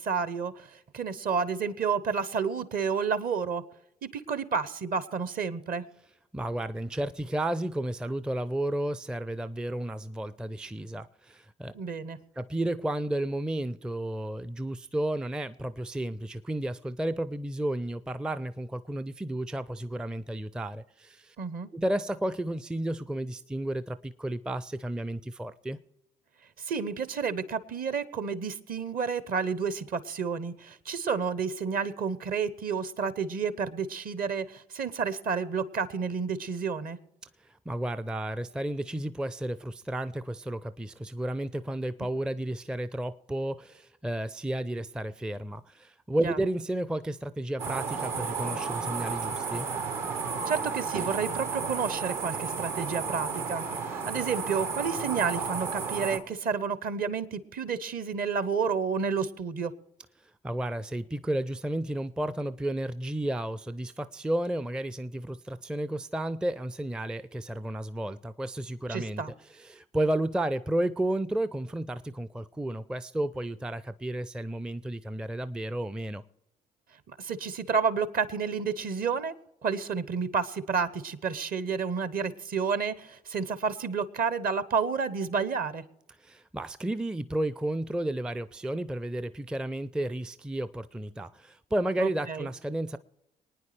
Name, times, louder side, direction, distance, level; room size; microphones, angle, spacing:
voice 1, 0.0-3.6 4.0-5.8 11.7-12.2 21.4-21.7 26.6-37.0 46.2-46.4 50.5-59.7 68.9-69.3 77.1-79.3 79.6-85.8 92.0-92.5, right 6 dB, 45° right, 0.9 m, -30 dB
voice 2, 6.3-11.7 12.4-21.4 21.7-25.8 37.7-49.7 60.4-69.2 69.5-76.2 86.2-93.0, right 1 dB, 5° right, 0.4 m, -32 dB
sound 1, 47.6-56.2, right 5 dB, 65° right, 1.6 m, -33 dB
26.0 x 9.6 x 3.3 m
figure-of-eight pair, 45°, 21 cm